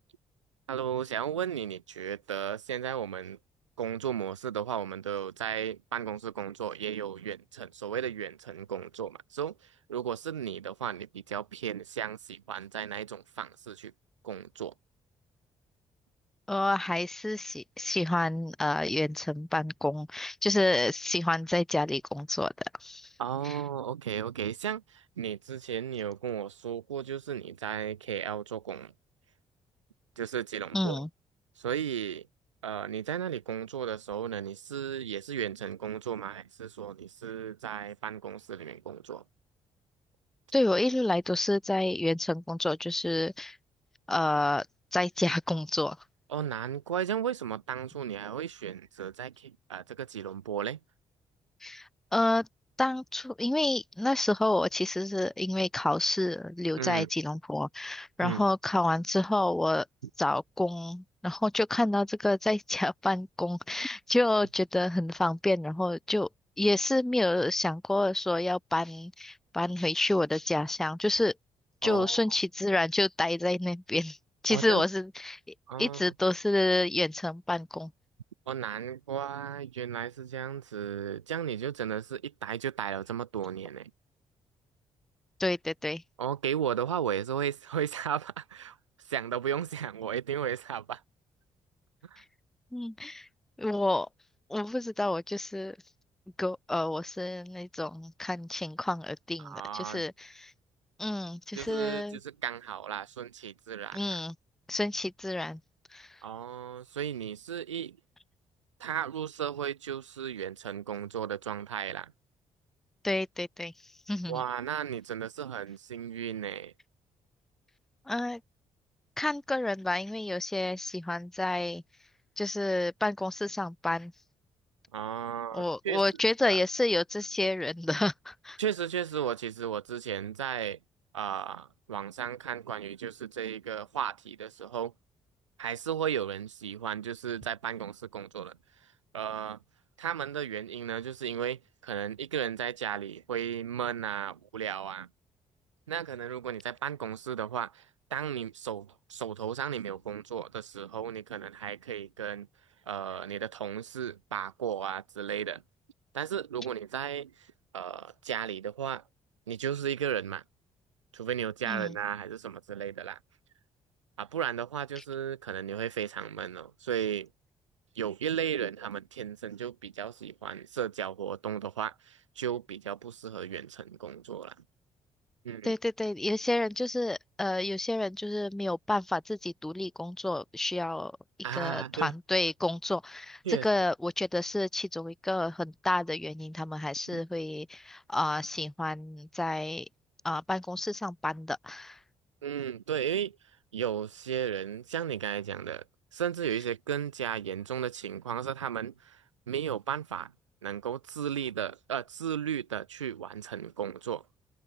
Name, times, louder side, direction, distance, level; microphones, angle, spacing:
voice 1, 0.7-3.4 3.8-9.5 9.9-13.9 14.2-14.7 23.2-28.9 30.2-31.0 31.6-32.3 32.6-39.2 46.3-50.8 56.8-57.1 58.2-58.4 71.8-72.2 74.5-74.8 75.7-76.1 78.5-83.9 86.2-88.8 89.1-91.0 92.1-92.2 99.4-100.0 101.6-104.2 106.2-108.0 108.8-112.1 114.3-116.7 124.9-126.0 126.4-126.6 128.6-130.8 131.1-134.9 135.6-138.6 139.1-139.6 140.0-145.1 145.9-147.8 148.1-152.5 152.9-155.6 156.1-157.3 157.7-159.0 159.5-160.4 161.1-163.2 164.2-167.3 168.0-174.5 175.4-175.7 181.4-182.1 183.5-183.7 187.1-187.2 192.4-193.4 193.7-195.8 196.1-199.2 199.5-200.3 200.6-204.2, right 9 dB, 85° right, 0.5 m, -35 dB
voice 2, 16.5-23.1 23.4-23.6 30.7-31.1 40.5-43.6 44.1-44.7 44.9-46.0 51.6-52.5 52.8-59.9 60.2-66.3 66.6-71.3 71.8-74.2 74.4-75.4 75.8-77.9 85.4-86.0 92.2-92.3 92.7-93.3 93.6-94.1 94.5-95.8 96.4-100.5 101.0-102.2 103.9-104.3 104.7-105.6 105.9-106.2 113.0-113.7 114.1-114.4 118.1-118.4 119.2-121.8 122.4-124.1 125.5-128.6 161.7-161.9 175.6-181.1 181.5-189.9 190.2-192.0, left 1 dB, ahead, 0.4 m, -29 dB
figure-of-eight pair, 40°, 15 cm